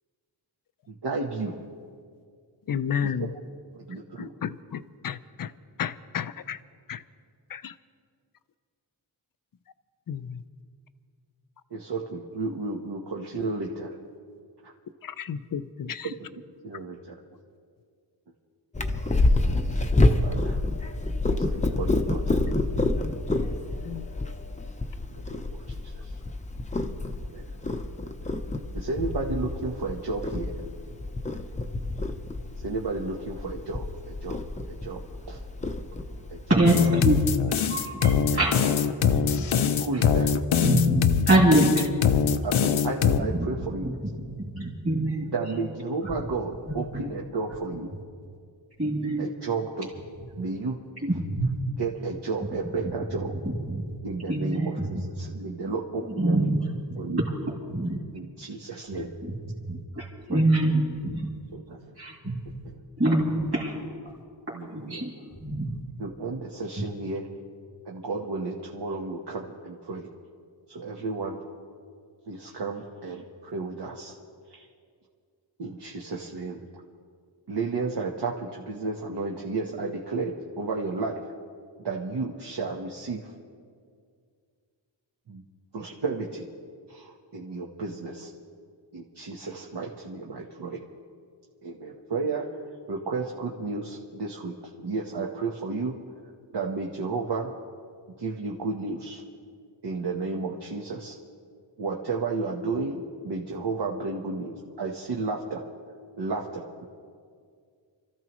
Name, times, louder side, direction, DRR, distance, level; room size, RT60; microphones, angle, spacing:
voice 1, 0.9-1.6 3.0-3.3 3.7-4.3 11.7-14.0 14.6-14.7 15.8-17.2 20.2-20.6 21.5-22.5 25.1-26.1 27.3-27.5 28.7-30.5 32.6-34.4 34.7-35.4 36.3-36.6 39.8-40.3 42.4-44.0 45.3-48.0 49.2-49.9 50.4-50.8 51.8-53.3 54.0-56.5 57.0-57.2 58.1-59.1 60.3-60.4 61.5-61.8 62.6-62.8 64.5-65.0 66.0-67.3 67.9-70.1 70.7-71.4 72.3-73.2 73.5-74.2 74.5-74.7 75.6-76.7 77.5-81.3 81.8-83.3 85.3-85.4 85.7-86.5 86.9-88.3 88.9-90.8 91.6-96.0 96.5-97.5 98.2-99.2 99.8-101.2 101.8-105.6 106.2-106.9, right 3 dB, 60° right, -2 dB, 1.2 m, -33 dB
voice 2, 2.7-3.3 4.4-5.5 5.8-6.6 6.9-7.0 7.5-7.7 10.1-10.4 15.0-16.1 23.8-24.1, left 8 dB, 50° left, 13 dB, 0.5 m, -32 dB
Purr, 18.7-36.7, left 2 dB, 15° left, 0.7 m, -28 dB
voice 3, 36.5-37.3 37.7-38.6 39.1-39.5 40.6-41.9 43.3-43.9 44.2-45.3 46.9-47.0 48.8-49.2 51.0-51.5 53.7-53.9 54.3-54.7 55.6-55.7 56.2-56.6 57.2-57.3 57.7-58.0 59.7-61.3 62.0-62.4 63.0-63.7 64.5-65.1 65.4-65.7 66.8-66.9, right 1 dB, 30° right, -6 dB, 2.6 m, -25 dB
sound 1, 36.7-43.2, left 7 dB, 85° left, 0.7 m, -23 dB
29.0 x 14.0 x 3.1 m, 2.2 s
wide cardioid pair, 140°, 46 cm